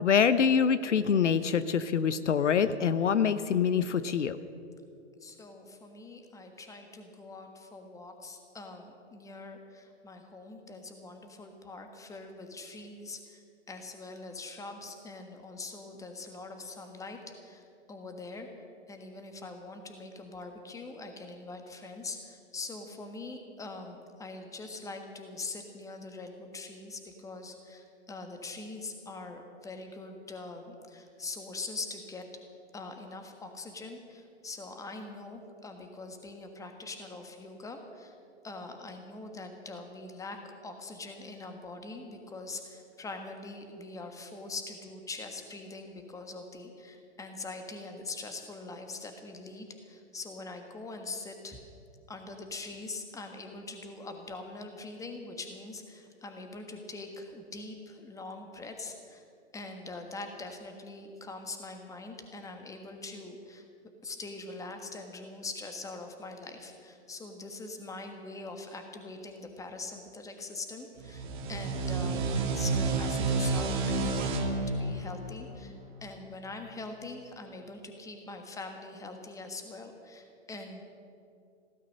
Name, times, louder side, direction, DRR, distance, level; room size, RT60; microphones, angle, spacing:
voice 1, 0.0-4.4, left 7 dB, 80° left, 13 dB, 0.8 m, -25 dB
voice 2, 5.2-18.5 18.9-32.3 32.7-38.1 38.4-40.4 40.6-51.6 52.1-59.2 59.5-63.6 64.0-75.7 76.0-80.8, left 3 dB, 10° left, 5 dB, 1.5 m, -43 dB
sound 1, 71.0-76.3, right 3 dB, 45° right, 2.1 m, -30 dB
16.0 x 12.5 x 6.6 m, 2.5 s
hypercardioid pair, 125°, 35 cm